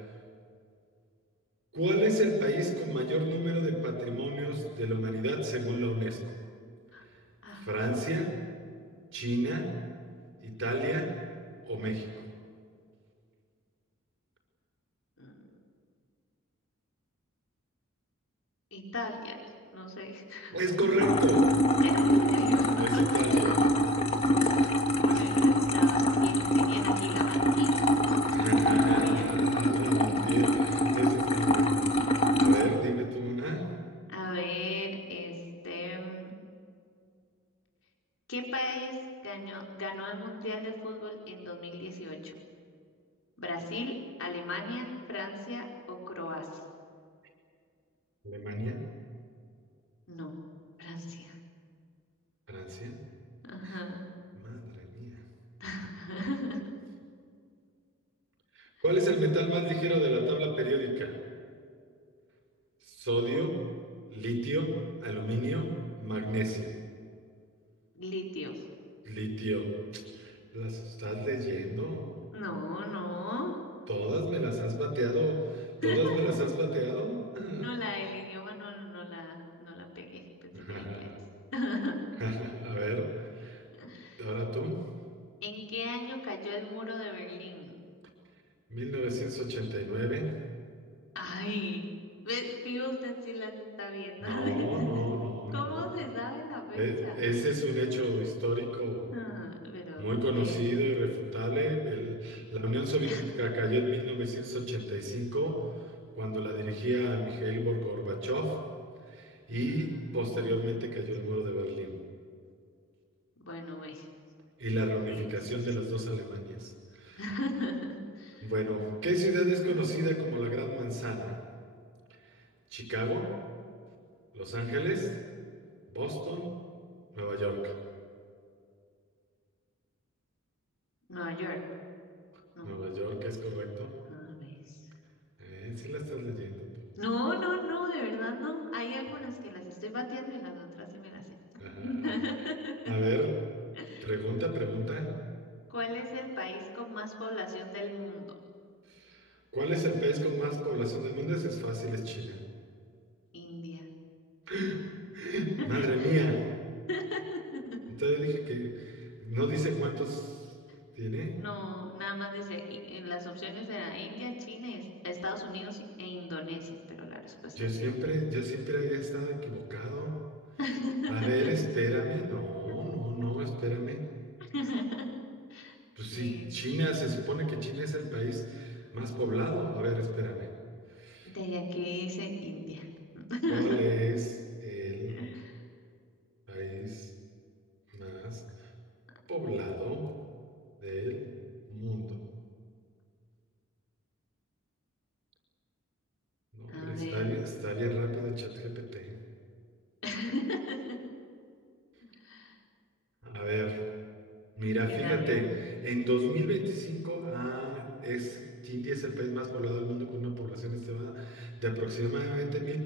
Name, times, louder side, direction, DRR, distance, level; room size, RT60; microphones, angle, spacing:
voice 1, 1.7-6.3 7.5-8.4 9.1-9.8 10.4-11.2 11.7-12.1 20.5-21.5 22.8-23.6 25.0-25.2 28.2-33.7 48.2-48.8 52.5-53.0 53.6-53.7 54.3-55.2 58.5-61.1 62.9-63.6 64.1-66.7 69.0-72.1 73.9-77.7 80.5-81.2 82.2-83.6 84.2-84.9 88.7-90.3 94.2-95.9 96.7-99.1 100.0-108.6 109.1-112.0 114.6-116.7 117.0-117.2 118.4-121.3 122.7-123.3 124.3-125.2 125.9-126.6 127.1-127.8 132.6-133.9 135.4-136.7 141.6-142.1 142.9-143.3 144.0-145.1 149.0-149.2 149.5-152.4 154.5-154.8 155.1-156.4 158.0-160.5 161.0-161.4 167.6-170.1 171.1-174.1 176.0-180.5 181.0-181.3 183.5-185.2 186.5-187.1 187.9-188.4 189.3-190.1 190.8-191.3 191.7-192.2 196.5-199.1 203.2-203.8 204.6-212.8, right 1 dB, 60° right, 2 dB, 6.1 m, -32 dB
voice 2, 18.7-19.3 19.7-20.6 21.8-23.5 24.4-24.7 25.0-29.3 29.8-30.2 34.1-36.3 38.3-42.3 43.4-46.5 50.1-50.4 50.8-51.3 53.5-54.1 55.6-56.6 68.0-68.5 72.3-73.6 75.8-76.4 77.6-81.1 81.5-82.0 83.8-84.3 85.4-87.7 91.2-91.8 92.2-95.0 95.5-97.4 99.1-100.7 103.0-103.2 109.5-110.7 113.4-114.1 115.1-115.3 117.1-118.5 131.1-131.6 132.5-132.7 134.1-134.8 137.0-141.2 141.6-142.9 143.7-144.1 145.7-148.3 153.3-153.8 155.6-156.1 156.9-157.6 158.7-158.8 161.4-162.6 162.9-168.0 170.6-171.5 172.7-172.8 174.5-175.1 175.5-175.7 176.1-176.5 181.3-182.9 183.1-183.8 185.1-185.6 196.7-197.3 200.0-201.0 202.2-202.6 204.9-205.5, left 1 dB, 70° left, 1 dB, 5.2 m, -37 dB
sound 1, 21.0-32.7, equal, 30° left, 2.1 m, -25 dB
25.5 x 24.5 x 8.6 m, 2.2 s
head